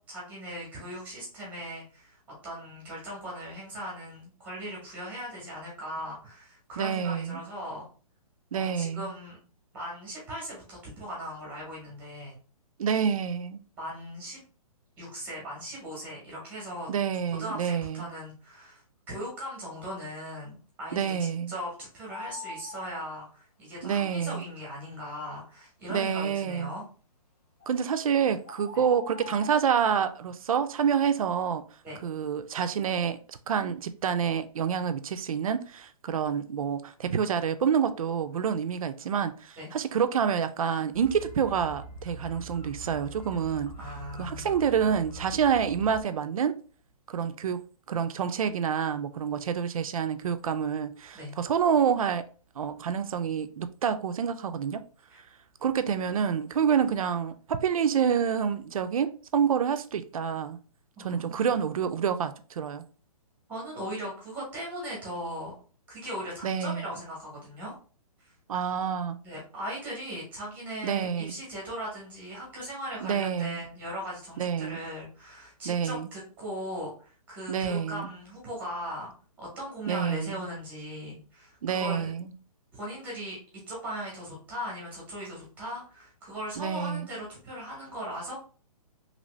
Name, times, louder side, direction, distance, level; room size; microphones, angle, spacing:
voice 1, 0.1-7.8 8.5-9.4 9.7-12.4 13.8-14.4 15.0-16.9 17.4-18.8 19.1-26.8 28.7-28.8 31.8-32.0 39.6-39.7 43.8-44.6 51.1-51.3 55.1-55.2 61.0-61.5 63.5-65.5 65.9-67.7 68.2-68.3 69.2-79.1 79.4-82.1 82.7-83.4 83.7-88.3, equal, 10° right, 0.9 m, -39 dB
voice 2, 6.8-7.4 8.5-9.1 12.8-13.6 16.9-18.1 20.9-21.5 23.8-24.5 25.9-26.7 27.7-31.7 32.0-43.7 44.2-46.6 47.1-52.3 52.6-54.8 55.6-60.6 61.0-62.8 66.4-66.8 68.5-69.2 70.8-71.4 73.0-73.6 74.4-74.8 75.7-76.1 77.5-78.1 79.9-80.4 81.6-82.3 86.6-87.1, right 7 dB, 65° right, 0.4 m, -28 dB
sound 1, 22.1-23.0 27.6-27.7 28.4-29.7, left 2 dB, 15° left, 0.5 m, -43 dB
sound 2, 40.9-46.0, right 1 dB, 80° left, 0.5 m, -43 dB
2.9 x 2.7 x 3.0 m
hypercardioid pair, 170°, 19 cm